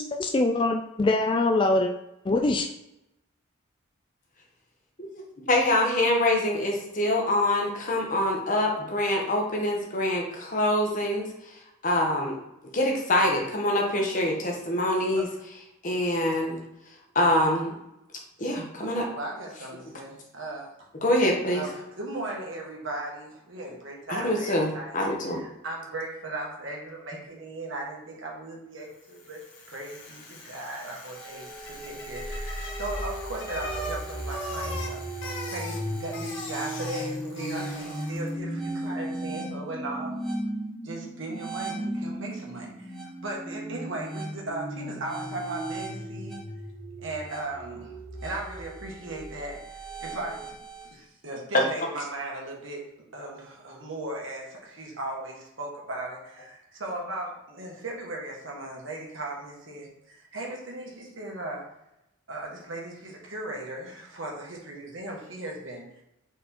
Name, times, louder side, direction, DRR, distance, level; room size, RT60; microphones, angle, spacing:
voice 1, 0.0-1.9 2.3-2.7, left 2 dB, 25° left, 5 dB, 0.3 m, -23 dB
voice 2, 5.5-11.3 11.8-12.4 12.7-15.3 15.8-16.6 17.1-17.7 18.4-19.1 21.0-21.6 24.1-25.4, left 1 dB, 40° left, 0 dB, 1.3 m, -25 dB
voice 3, 18.8-20.7 21.5-25.0 25.3-29.4 29.7-35.1 35.5-40.2 40.8-46.4 47.0-48.0 48.2-50.5 50.9-52.8 53.1-61.6 62.3-65.9, right 2 dB, 70° right, -1 dB, 1.7 m, -37 dB
Bicycle, 29.0-38.4, left 1 dB, 60° left, 1.5 m, -40 dB
sound 1, 31.1-50.9, right 1 dB, ahead, 1.7 m, -36 dB
4.8 x 4.4 x 4.5 m, 0.88 s
head